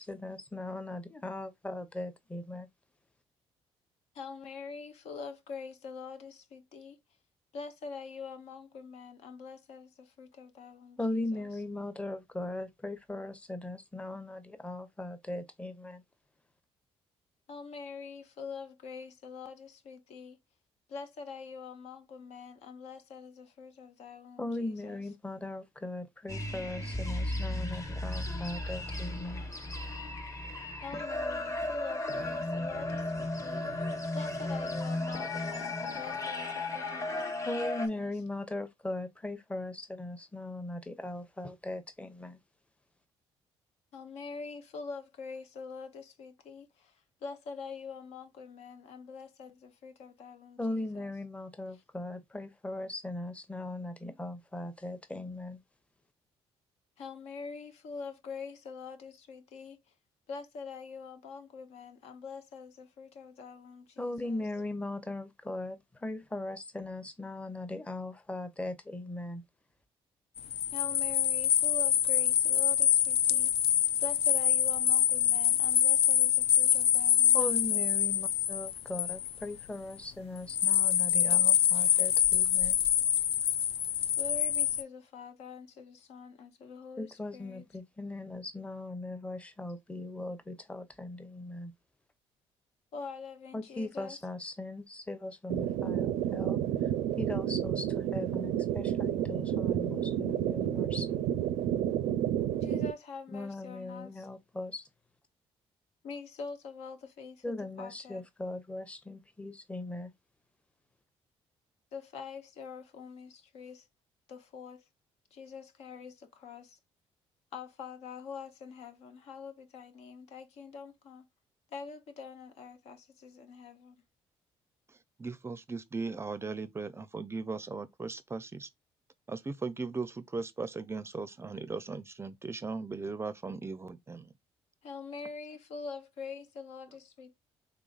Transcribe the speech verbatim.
sinners now and at the hour of our death. Amen. Hail Mary, full of grace, the Lord is with thee. Blessed are you among women, and blessed is the fruit of thy womb, Holy Jesus. Mary, Mother of God, pray for us sinners now and at the hour of our death. Amen. Hail Mary, full of grace, the Lord is with thee. Blessed are you among women, and blessed is the fruit of thy womb, Holy Jesus. Mary, Mother of God, pray for us sinners now and at the hour of our death. Amen. Hail Mary, full of grace, the Lord is with thee. Blessed are you among women, and blessed is the fruit of thy womb, Holy Mary, Mother of God, pray for us sinners now and at the hour of our death. Amen. Hail Mary, full of grace, the Lord is with thee. Blessed are you among women, and blessed is the fruit of thy womb, Holy Jesus. Mary, Mother of God, pray for us sinners now and at the hour of our death. Amen. Hail Mary, full of grace, the Lord is with thee. Blessed are you among women, and blessed is the fruit of thy womb, Jesus. Holy Mary, Mother of God, pray for us sinners now and at the hour of our death. Amen. Hail Mary, full of grace, the Lord is with thee. Blessed are you among women, and blessed is the fruit of thy womb, Holy Jesus. Mary, Mother of God, pray for us sinners now and at the hour of our death. Amen. Glory be to the Father, and to the Son, and to the Holy Spirit. It was in the beginning, as now, and ever shall be, world without end. Amen. O our loving Jesus, forgive us our sins, save us from the fire of hell, lead our souls to heaven, especially those who are most in need of mercy. Jesus, have mercy on us. Help us. May the souls of all the faithful departed, through the mercy of God, rest in peace. Amen. The five sorrowful mysteries. The fourth, Jesus carries the cross. Our Father, who art in heaven, hallowed be thy name. Thy kingdom come, thy will be done on earth as it is in heaven. Give us this day our daily bread, and forgive us our trespasses, as we forgive those who trespass against us, and lead us not into temptation, but deliver us from evil. Amen. Hail Mary, full of grace, the Lord is with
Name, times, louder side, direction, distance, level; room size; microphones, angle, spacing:
voice 1, 0.0-2.7 11.0-16.0 24.4-29.4 37.5-42.4 50.6-55.6 64.0-69.4 77.3-82.8 87.0-91.7 93.5-96.6 97.2-101.3 103.3-104.8 107.4-110.1, left 2 dB, 10° left, 0.7 m, -39 dB
voice 2, 4.1-7.0 7.5-11.5 17.5-20.4 20.9-25.0 30.8-33.7 34.1-38.1 43.9-51.1 57.0-59.8 60.3-64.4 70.7-73.5 74.0-77.9 84.2-87.6 92.9-94.2 102.6-104.3 106.0-108.2 111.9-113.9 114.3-114.9 115.3-116.8 117.5-121.3 121.7-124.0 134.8-137.4, left 5 dB, 80° left, 0.8 m, -45 dB
sound 1, 26.3-37.9, left 2 dB, 30° left, 1.0 m, -35 dB
sound 2, 70.4-79.6 80.5-84.8, left 10 dB, 60° left, 0.4 m, -26 dB
sound 3, 95.5-102.9, right 11 dB, 85° right, 0.4 m, -30 dB
voice 3, 124.9-128.7 129.3-134.3, right 4 dB, 25° right, 0.4 m, -38 dB
3.8 x 3.4 x 2.4 m
cardioid pair, 85°, 11 cm